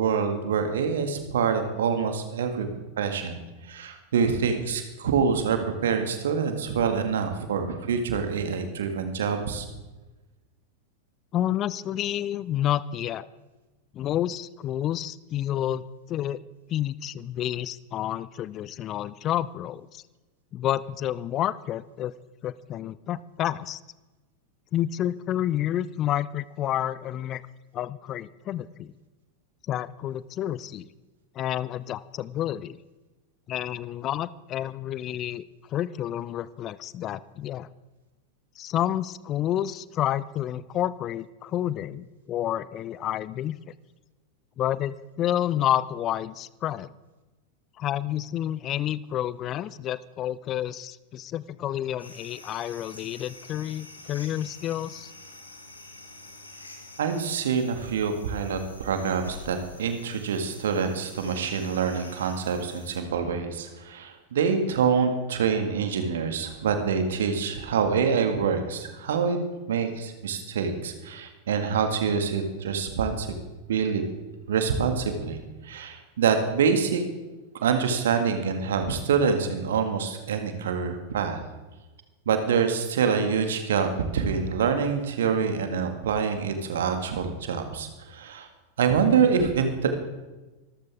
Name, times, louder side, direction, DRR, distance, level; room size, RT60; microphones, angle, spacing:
voice 1, 0.0-2.7 3.0-9.7 57.0-69.4 69.7-73.4 73.7-74.0 74.5-77.0 77.5-81.4 82.3-88.5 88.8-90.1, right 6 dB, 60° right, 6 dB, 2.0 m, -26 dB
voice 2, 11.3-13.3 13.9-16.4 16.7-20.0 20.5-22.1 22.4-23.8 24.7-27.4 27.7-28.9 29.7-30.9 31.3-32.8 33.5-35.4 35.7-37.7 38.6-43.6 44.6-46.9 47.8-55.1, left 12 dB, 30° left, 19 dB, 0.5 m, -29 dB
sound 1, 52.0-63.0, left 2 dB, 80° left, 2.3 m, -47 dB
24.0 x 14.0 x 3.6 m, 1.1 s
figure-of-eight pair, 90°, 0 cm